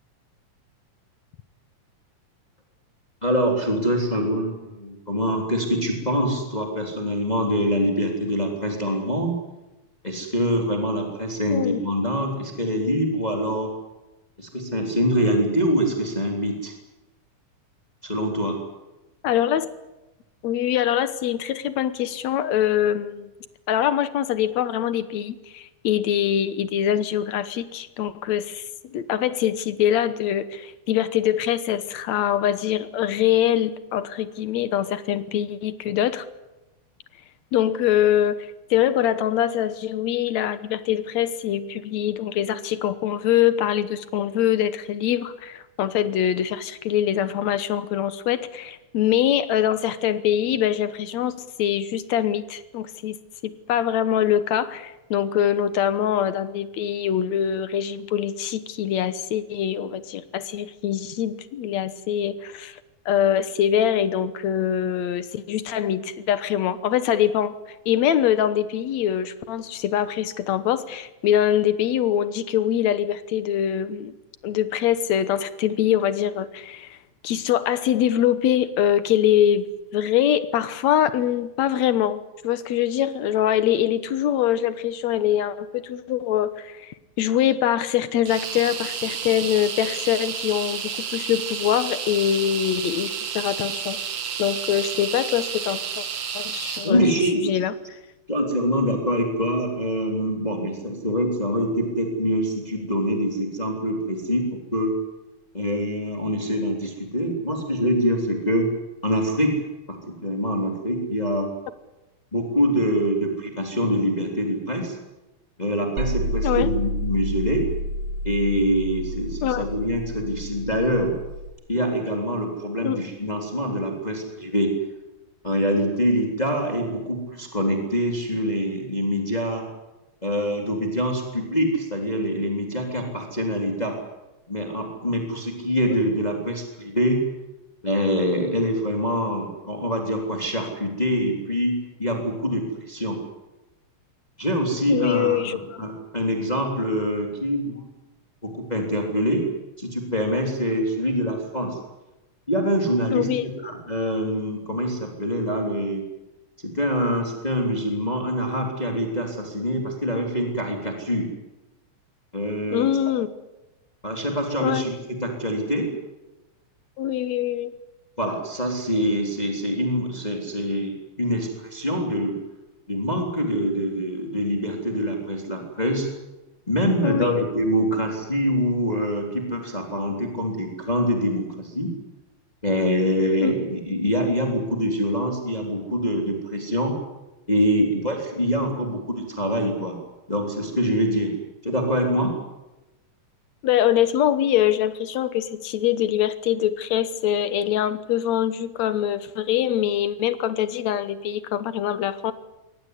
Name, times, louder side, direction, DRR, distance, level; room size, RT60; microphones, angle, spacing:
voice 1, 3.2-9.4 10.0-13.7 14.4-16.7 18.0-18.6 96.8-97.5 98.3-105.0 105.5-108.7 109.0-109.6 109.9-111.5 112.3-115.0 115.6-117.7 118.2-121.2 121.7-124.7 125.4-129.7 130.2-134.0 134.5-137.2 137.8-143.2 144.4-147.9 148.4-149.4 149.8-151.8 152.5-156.0 156.6-161.3 162.3-162.9 164.0-165.9 168.2-172.4 172.9-176.1 176.7-181.9 182.6-187.0 187.5-190.0 190.3-191.3 191.6-192.3, equal, 15° left, 1 dB, 3.5 m, -24 dB
voice 2, 19.2-19.7 20.4-23.3 23.7-36.3 37.5-53.2 53.4-62.8 63.1-67.5 67.9-74.1 74.4-77.0 77.2-94.0 94.4-96.0 96.3-97.0 97.4-97.7 116.4-116.7 119.4-119.7 122.8-123.0 144.9-145.8 153.1-153.5 162.7-163.3 164.6-164.9 167.0-167.7 177.0-177.5 183.4-183.5 193.6-202.3, left 10 dB, 70° left, 13 dB, 2.2 m, -23 dB
sound 1, 88.3-96.9, right 7 dB, 65° right, 3.2 m, -31 dB
sound 2, 116.0-121.5, equal, 45° right, 1.9 m, -30 dB
23.0 x 18.0 x 9.9 m, 1.0 s
omnidirectional pair, 3.5 m